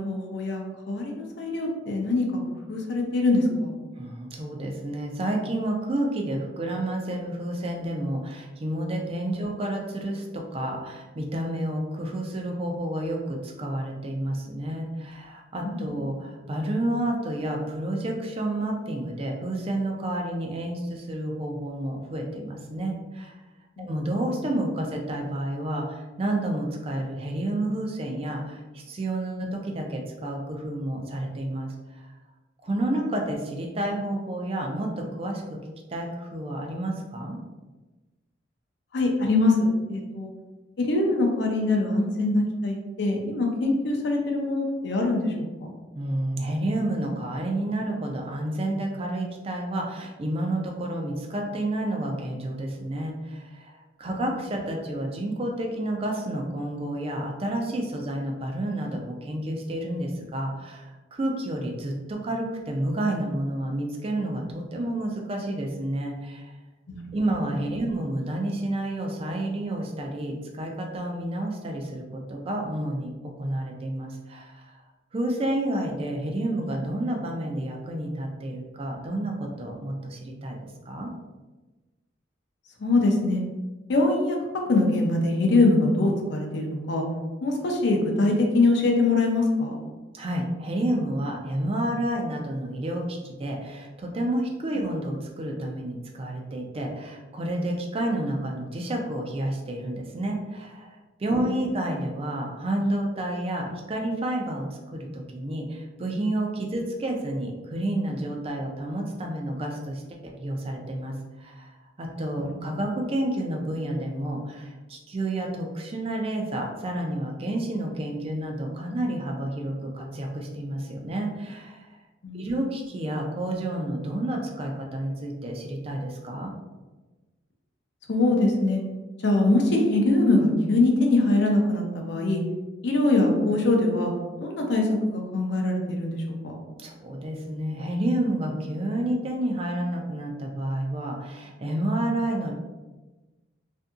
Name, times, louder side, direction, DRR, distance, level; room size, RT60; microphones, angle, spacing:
voice 1, 0.0-2.3 2.7-3.7 15.6-15.9 23.8-23.9 38.9-40.3 40.8-45.7 66.9-67.0 82.8-83.4 83.9-84.4 84.7-87.0 87.4-89.8 101.4-101.7 112.4-112.5 122.2-122.6 128.1-128.8 129.2-132.4 132.8-134.1 134.4-136.6, left 2 dB, 60° left, 1 dB, 0.5 m, -23 dB
voice 2, 3.9-23.3 23.8-32.0 32.6-35.6 35.9-37.4 45.9-53.7 54.0-60.9 61.1-66.5 67.1-74.8 75.1-80.6 80.9-81.1 90.1-111.7 112.0-121.9 122.3-126.5 136.8-142.5, right 1 dB, 30° right, 1 dB, 0.4 m, -30 dB
2.6 x 2.6 x 2.4 m, 1.2 s
head